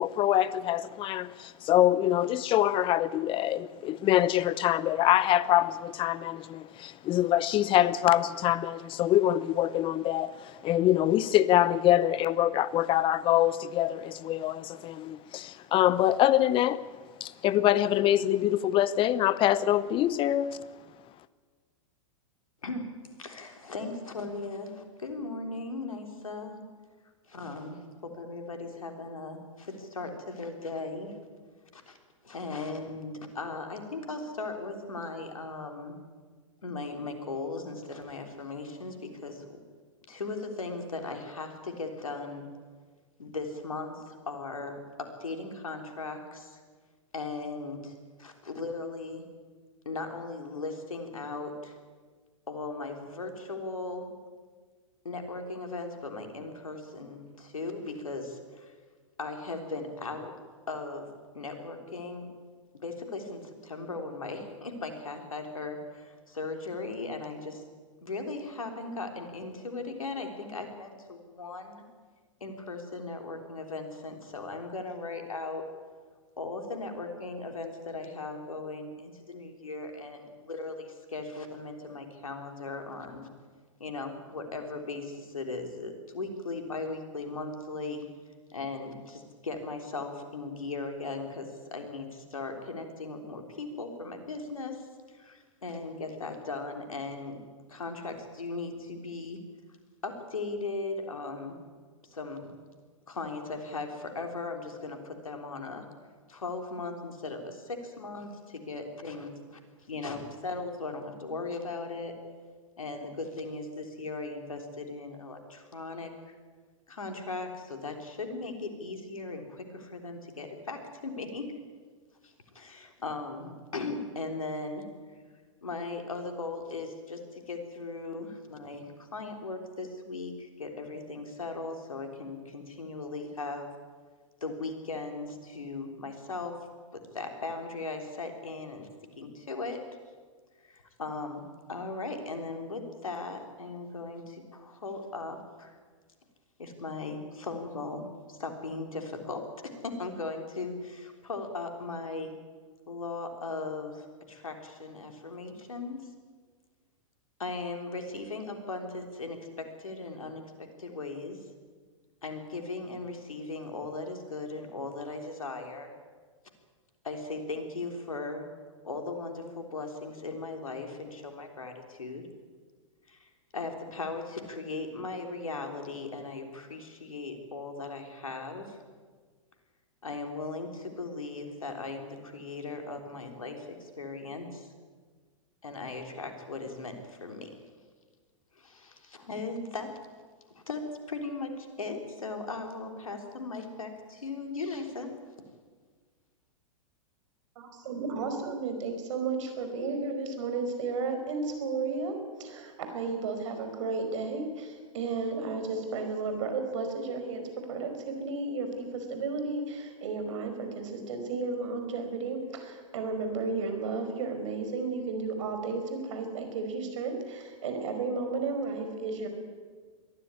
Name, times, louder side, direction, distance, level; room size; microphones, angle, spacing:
voice 1, 0.0-16.8 17.2-20.6, left 13 dB, 30° left, 0.9 m, -25 dB
voice 2, 23.2-26.6 27.3-31.2 31.7-32.0 32.2-36.0 36.6-39.6 40.1-42.4 43.2-46.6 47.1-49.2 49.9-51.7 52.5-54.1 55.0-58.7 59.2-60.3 60.7-62.3 62.8-67.6 68.0-71.8 72.4-75.6 76.4-83.3 83.8-88.1 88.5-94.8 95.1-97.4 97.7-99.4 100.0-101.6 102.1-102.5 103.1-105.8 106.3-112.1 112.8-116.3 116.9-121.5 122.2-124.9 125.6-133.7 134.4-136.5 136.9-138.9 139.2-139.8 140.6-141.4 141.7-145.8 146.6-152.3 152.9-156.0 157.4-161.4 162.2-165.9 167.0-168.4 168.8-172.2 173.1-178.8 180.0-184.7 185.6-187.5 188.6-189.9 190.6-195.1, left 3 dB, 85° left, 3.6 m, -38 dB
voice 3, 197.5-219.3, right 4 dB, 65° right, 5.0 m, -33 dB
22.0 x 15.0 x 9.6 m
hypercardioid pair, 110°, 17 cm